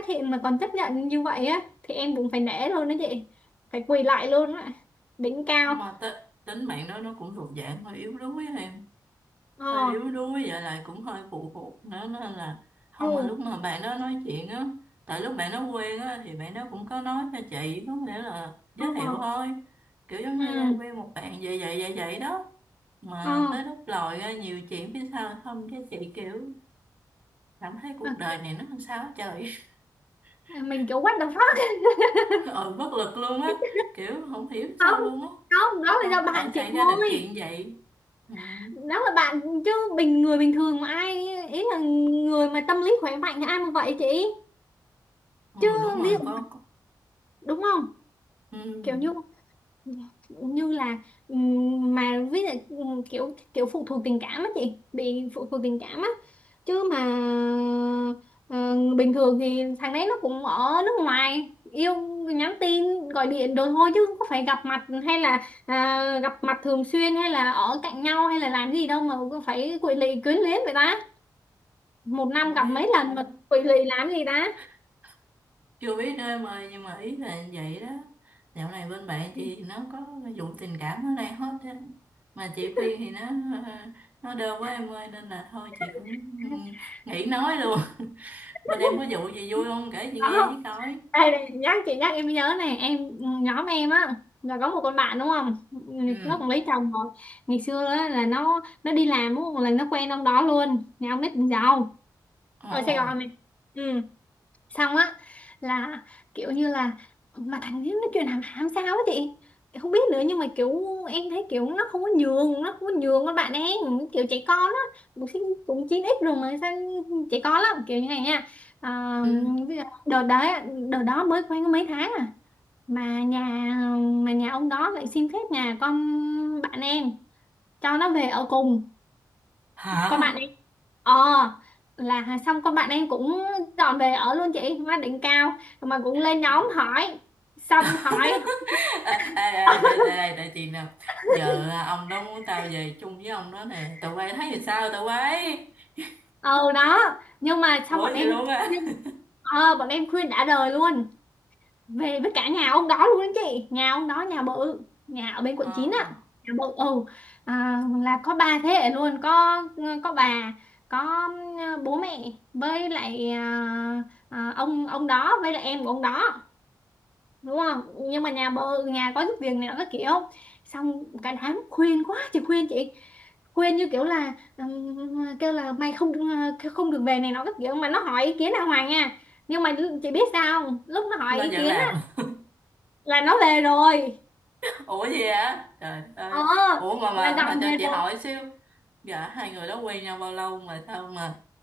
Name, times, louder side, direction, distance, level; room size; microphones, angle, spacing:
voice 1, 0.0-3.3 3.7-4.8 5.2-5.8 9.6-10.0 13.0-13.3 18.8-19.2 20.4-20.8 23.2-23.6 28.0-28.1 30.5-32.5 33.7-33.8 34.8-35.1 35.5-37.2 38.4-44.4 45.6-46.4 47.4-47.9 48.9-49.2 49.9-51.0 51.3-56.2 56.7-58.2 58.5-71.0 72.1-73.2 73.5-74.6 79.4-79.5 82.6-82.9 85.8-86.2 86.4-87.0 88.6-89.0 89.6-89.7 90.2-90.5 90.8-101.9 102.7-103.3 103.8-104.1 104.7-107.0 107.4-109.4 109.7-114.9 115.2-122.3 122.9-127.2 127.8-128.9 130.1-130.5 131.1-131.6 132.0-137.2 137.7-138.4 139.2-139.4 139.7-140.1 141.1-141.6 142.1-142.2 142.5-142.7 143.7-143.9 146.4-148.4 148.7-148.9 149.4-151.1 151.9-156.1 156.4-160.6 160.9-166.4 167.4-172.9 173.1-173.2 173.6-179.2 179.5-181.9 183.1-184.2 186.3-186.8 187.2-188.0, left 2 dB, 20° left, 0.5 m, -24 dB
voice 2, 5.6-6.2 6.5-8.8 9.7-12.6 12.9-19.7 20.1-22.5 23.0-26.6 27.6-29.6 30.2-30.8 32.5-35.3 36.0-37.8 38.3-38.8 45.5-46.5 48.5-49.1 72.4-72.8 73.1-73.4 74.6-74.7 75.0-75.1 75.8-82.0 82.4-91.1 96.1-96.4 102.6-103.1 119.2-119.5 129.8-130.4 136.1-136.5 137.8-146.2 147.9-149.1 155.6-156.2 181.3-182.4 184.6-188.5 189.0-191.4, right 2 dB, 25° right, 1.0 m, -32 dB
12.0 x 7.7 x 2.4 m
wide cardioid pair, 175°, 7 cm